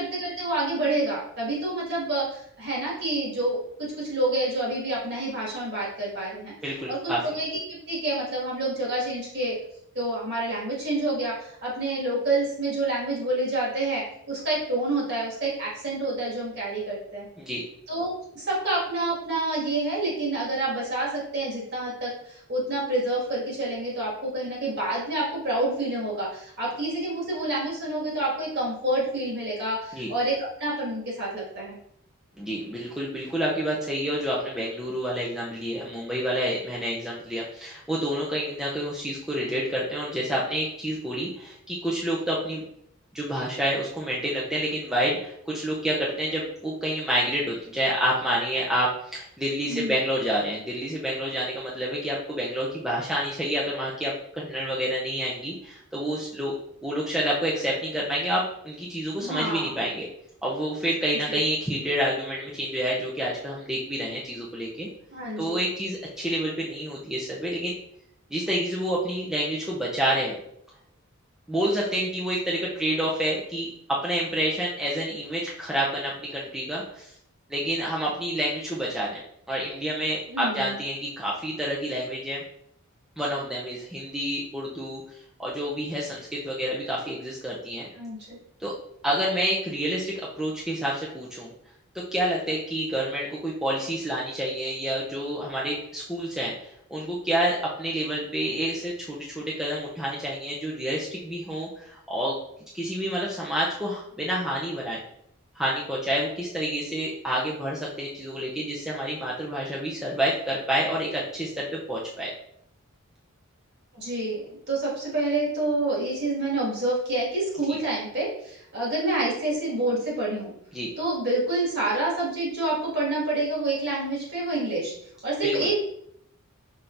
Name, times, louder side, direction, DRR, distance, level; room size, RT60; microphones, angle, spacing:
voice 1, 0.0-6.5 6.9-9.6 10.0-17.3 17.9-31.8 49.7-50.0 59.1-59.7 61.3-61.4 65.1-65.6 80.3-80.8 88.0-88.4 113.9-120.5 121.0-124.9 125.2-125.8, right 2 dB, 50° right, -5 dB, 1.9 m, -28 dB
voice 2, 6.6-7.2 17.4-17.6 29.9-30.1 32.4-42.6 43.1-56.5 56.8-60.1 60.4-64.9 65.4-67.7 68.3-70.4 71.5-77.1 77.5-82.4 83.2-85.0 85.4-87.9 88.6-88.7 89.0-91.5 92.1-102.4 102.7-105.0 105.6-112.3 120.7-120.9 125.4-125.7, equal, ahead, -5 dB, 0.5 m, -28 dB
5.7 x 3.7 x 2.6 m, 0.71 s
head